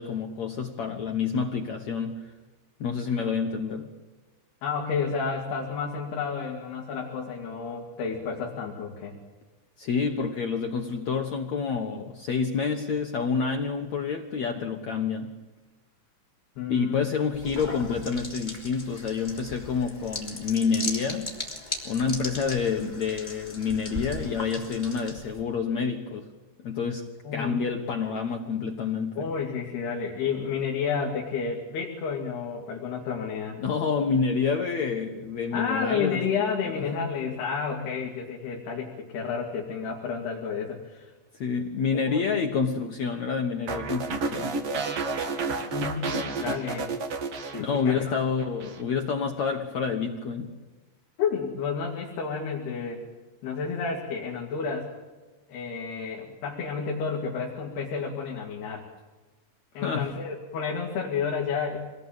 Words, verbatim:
como cosas para la misma aplicación. No sé si me doy a entender. Ah, ok, o sea, estás más centrado en una sola cosa y no te dispersas tanto, ok. Sí, porque los de consultor son como seis meses a un año un proyecto y ya te lo cambian. Y puede ser un giro completamente distinto. O sea, yo empecé como con minería, una empresa de, de minería, y ahora ya estoy en una de seguros médicos. Entonces cambia el panorama completamente. Uy, sí, sí, dale. ¿Y minería de qué? ¿Bitcoin o alguna otra moneda? No, minería de, de minerales. Ah, minería de minerales. Ah, ok. Yo dije, dale, que qué raro que tenga pronto algo de eso. Sí, minería y construcción. Era de minería y construcción. Dale. Sí, no, hubiera estado, hubiera estado más padre que fuera de Bitcoin. Vos no has visto, obviamente. No sé si sabes que en Honduras Eh, prácticamente todo lo que parezca un P C lo ponen a minar. Entonces, ah. poner un servidor allá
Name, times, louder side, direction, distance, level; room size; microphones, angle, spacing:
voice 1, 0.0-2.3 2.8-3.9 9.8-15.3 16.7-21.3 21.8-26.3 26.6-29.3 33.6-36.2 41.3-44.6 47.6-50.5 59.8-60.1, left 5 dB, 80° left, 1.6 m, -28 dB
voice 2, 4.6-9.2 16.6-17.1 27.3-27.6 27.9-28.0 29.2-33.6 35.5-41.1 41.9-42.3 45.7-46.9 47.5-48.2 51.2-53.0 53.4-54.9 55.5-58.9 59.7-61.8, left 6 dB, 65° left, 4.4 m, -31 dB
sound 1, 17.3-25.4, left 2 dB, 10° left, 3.1 m, -37 dB
sound 2, 43.7-48.1 48.4-48.8, right 3 dB, 50° right, 1.9 m, -31 dB
26.5 x 20.0 x 9.0 m
omnidirectional pair, 5.2 m